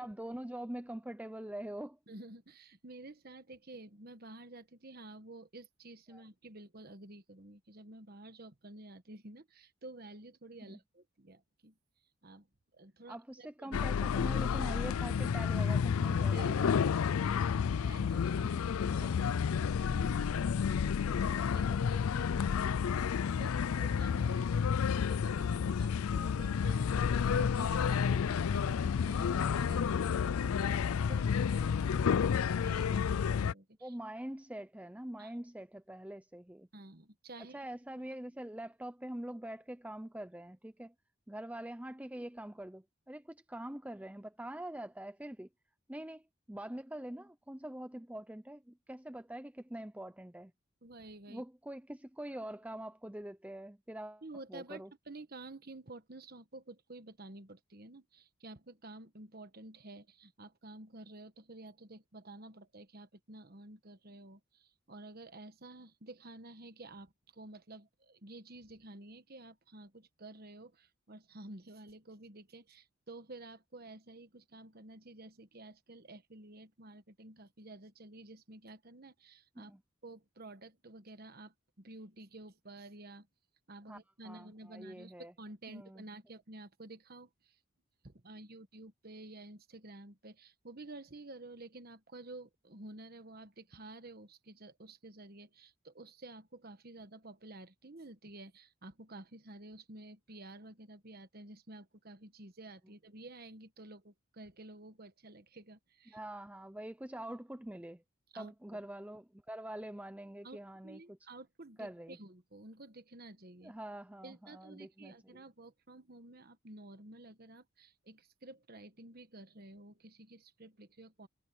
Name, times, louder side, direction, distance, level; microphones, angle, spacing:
voice 1, 0.0-2.0 6.1-6.2 10.6-10.8 13.1-17.2 22.3-22.7 33.8-36.7 37.5-40.9 41.3-45.5 45.9-50.5 51.3-54.2 54.5-54.9 79.6-79.8 83.9-84.0 84.2-85.3 85.7-86.0 106.1-108.0 108.3-111.2 111.8-112.2 113.6-115.4, right 1 dB, 5° right, 0.5 m, -44 dB
voice 2, 2.1-11.7 12.2-12.5 12.7-13.8 16.3-16.5 17.2-20.3 20.8-22.3 22.8-24.7 24.9-33.9 35.2-35.3 36.7-37.7 50.8-51.4 54.2-79.7 80.0-83.3 83.7-87.6 88.0-106.2 108.3-108.5 110.4-113.7 114.2-121.3, right 2 dB, 45° right, 1.3 m, -51 dB
sound 1, 13.7-33.5, left 7 dB, 85° left, 0.4 m, -30 dB
head